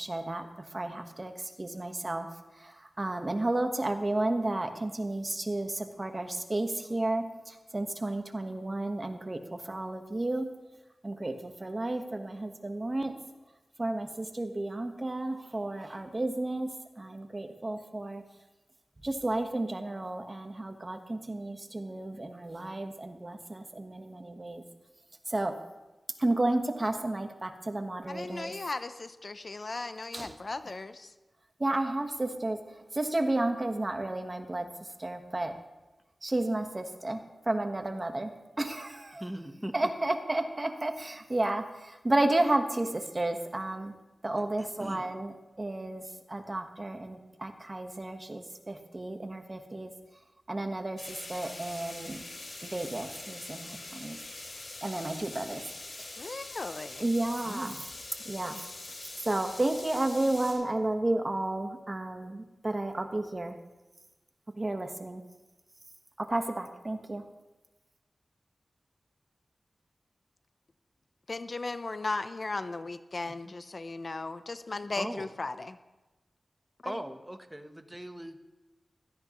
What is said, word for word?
share that before I have to excuse myself. Um, and hello to everyone that continues to support our space here since twenty twenty-one. I'm grateful for all of you. I'm grateful for life, for my husband Lawrence, for my sister Bianca, for our business. I'm grateful for just life in general and how God continues to move in our lives and bless us in many, many ways. So I'm going to pass the mic back to the moderators. I didn't know you had a sister, Sheila. I know you had brothers. Yeah, I have sisters. Sister Bianca is not really my blood sister, but she's my sister from another mother. Yeah, but I do have two sisters. Um, the oldest one is a doctor in, at Kaiser. She's fifty, in her fifties, and another sister in Vegas who's in her twenties, and then my two brothers. Really? Yeah, yeah. So thank you, everyone. I love you all. Um, but I, I'll be here. I'll be here listening. I'll pass it back. Thank you. Benjamin, we're not here on the weekend, just so you know. Just Monday oh. through Friday. Oh, okay. The daily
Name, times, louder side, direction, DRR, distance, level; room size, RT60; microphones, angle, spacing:
voice 1, 0.0-2.3 2.5-10.5 11.0-13.2 13.8-18.2 19.0-24.6 25.3-25.6 26.2-28.5 30.1-30.3 31.6-32.6 32.9-34.7 35.0-35.6 36.2-39.2 39.7-43.9 44.2-49.9 50.5-52.2 52.6-54.2 54.8-55.7 56.0-56.1 57.0-57.7 58.2-58.6 59.0-63.6 64.6-65.2 66.2-67.2, right 2 dB, 35° right, 5 dB, 1.3 m, -32 dB
voice 2, 28.1-31.1 56.2-57.0 71.3-75.8 76.8-77.0, left 3 dB, 55° left, 11 dB, 0.6 m, -36 dB
voice 3, 39.1-39.7 44.6-45.0 57.4-57.9 73.3-73.5 74.9-75.3 76.8-78.4, right 1 dB, 10° right, 7 dB, 1.0 m, -40 dB
sound 1, 51.0-60.5, left 2 dB, 80° left, 3.3 m, -44 dB
16.0 x 13.5 x 3.1 m, 1.1 s
wide cardioid pair, 55°, 0 cm